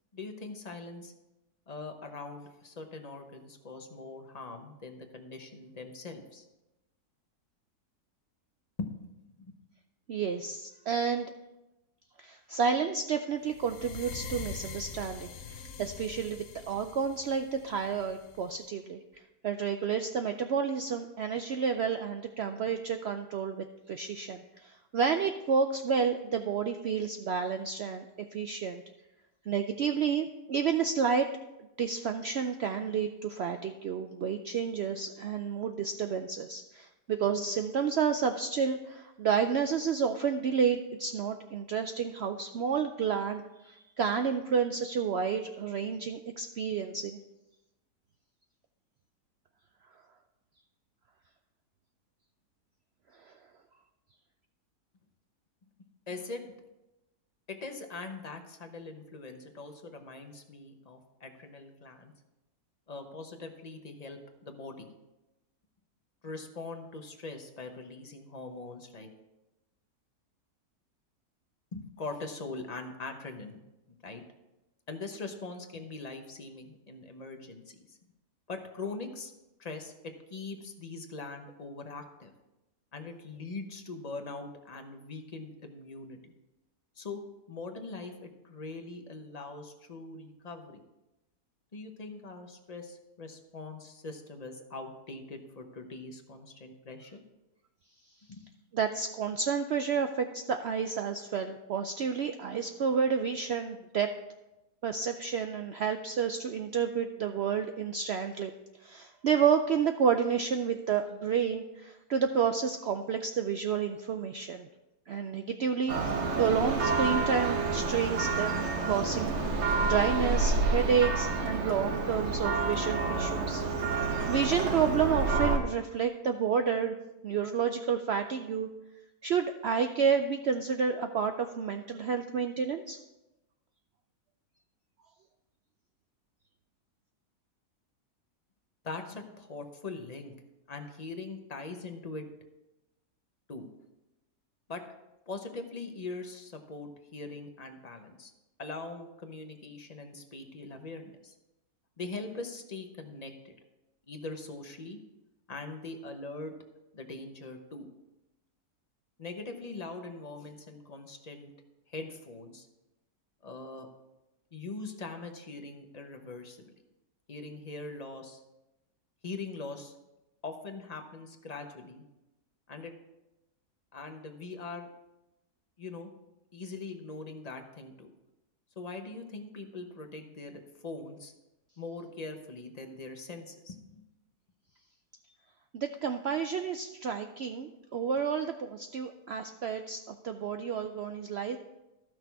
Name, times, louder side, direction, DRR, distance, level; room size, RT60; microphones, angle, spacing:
voice 1, 0.1-1.1 1.7-6.4 8.8-9.1 9.4-9.5 56.1-56.4 57.5-62.1 62.9-64.9 66.2-69.1 71.7-73.6 74.0-74.2 74.9-78.0 78.5-79.3 79.6-82.3 82.9-86.3 87.0-87.2 87.5-90.8 91.7-97.2 98.3-98.5 138.8-140.3 140.7-142.3 143.5-143.7 144.7-144.8 145.3-148.3 148.6-151.3 152.0-153.6 154.1-155.0 155.5-156.5 156.9-157.9 159.2-161.5 161.9-162.7 163.4-163.9 164.5-166.7 167.3-168.4 169.2-169.9 170.4-172.0 172.7-172.9 173.9-174.9 175.8-176.1 176.5-178.1 178.8-181.3 181.8-184.0, left 3 dB, 30° left, 5 dB, 0.8 m, -42 dB
voice 2, 10.1-11.3 12.2-19.0 19.4-28.0 28.3-28.8 29.5-31.3 31.8-47.2 98.7-104.1 104.8-108.5 108.8-114.7 115.1-119.3 119.9-123.6 124.3-127.0 127.2-128.7 129.2-133.0 185.7-191.6, right 6 dB, 80° right, 7 dB, 0.5 m, -30 dB
sound 1, 13.5-18.5, left 6 dB, 80° left, 1.4 m, -44 dB
Church bell, 115.9-125.6, right 3 dB, 50° right, 1.2 m, -29 dB
12.5 x 6.2 x 4.6 m, 0.98 s
omnidirectional pair, 1.7 m